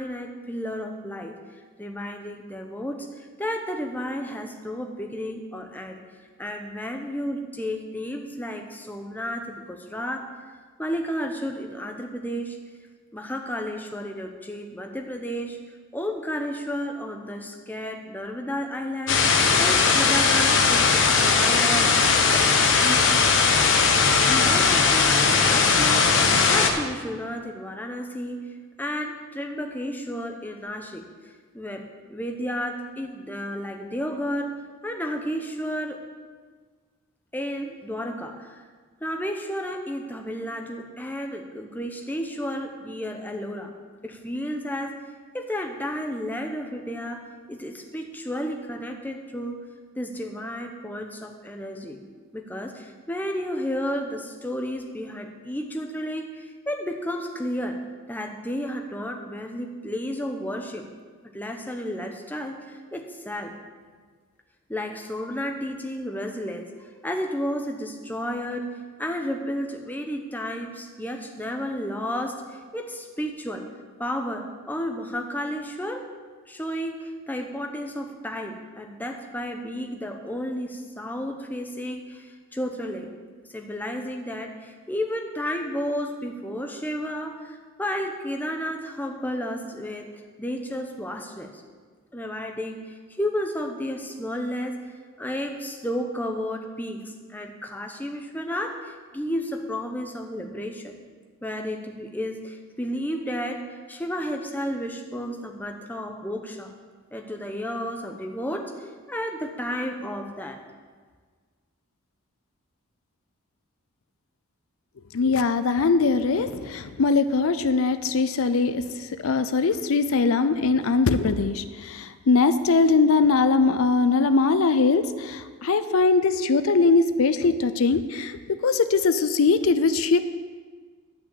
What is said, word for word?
infinite pillar of light, reminding devotees that the divine has no beginning or end. And when you take names like Somnath in Gujarat, Mallikarjun in Andhra Pradesh, Mahakaleshwar in Ujjain, Madhya Pradesh, Omkareshwar on the scared Narmada Island, and Vishwanath in Varanasi, and Trimbakeshwar in Nashik, Vidyat in uh, like Deoghar, and Nageshwar in Dwarka, Rameshwara in Tamil Nadu, and Krishneshwar near Ellora. It feels as if the entire land of India is spiritually connected through these divine points of energy. Because when you hear the stories behind each Jyotirling, it becomes clear that they are not merely places of worship but lesson in lifestyle itself, like Somnath teaching resilience, as it was destroyed and rebuilt many times yet never lost its spiritual power, or Mahakaleshwar showing the importance of time and death by being the only south facing Jyotirling, symbolizing that even time goes before Shiva, while Kedarnath humbles us with nature's vastness, reminding humans of their smallness amid snow-covered peaks, and Kashi Vishwanath gives the promise of liberation, where it is believed that Shiva himself whispers the mantra of moksha into the ears of devotees at the time of death. Yeah, then there is Mallikarjuna at Sri, Sali, uh, sorry, Sri Sailam in Andhra Pradesh. Nestled in the Nalam, uh, Nalamala hills, I find this Jyotirling especially touching because it is associated with Shiv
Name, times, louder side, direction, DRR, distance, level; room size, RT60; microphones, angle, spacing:
voice 1, 0.0-1.4 1.8-6.0 6.4-10.3 10.8-12.6 13.1-15.6 15.9-22.2 22.7-23.1 24.3-28.4 28.8-31.0 31.5-36.0 37.3-38.6 39.0-43.7 44.0-45.0 45.3-47.2 47.5-49.6 49.9-52.0 52.3-57.8 58.1-60.8 61.3-63.5 64.7-68.7 69.0-73.6 74.0-76.1 76.5-83.1 83.5-90.1 90.4-91.6 92.1-94.8 95.2-100.9 101.4-106.7 107.1-110.6, equal, 10° left, 3 dB, 0.9 m, -32 dB
sound 1, 19.1-26.7, left 5 dB, 55° left, 1.2 m, -19 dB
voice 2, 115.1-128.4 128.6-130.2, left 4 dB, 75° left, 12 dB, 0.5 m, -21 dB
11.0 x 6.0 x 8.3 m, 1.5 s
head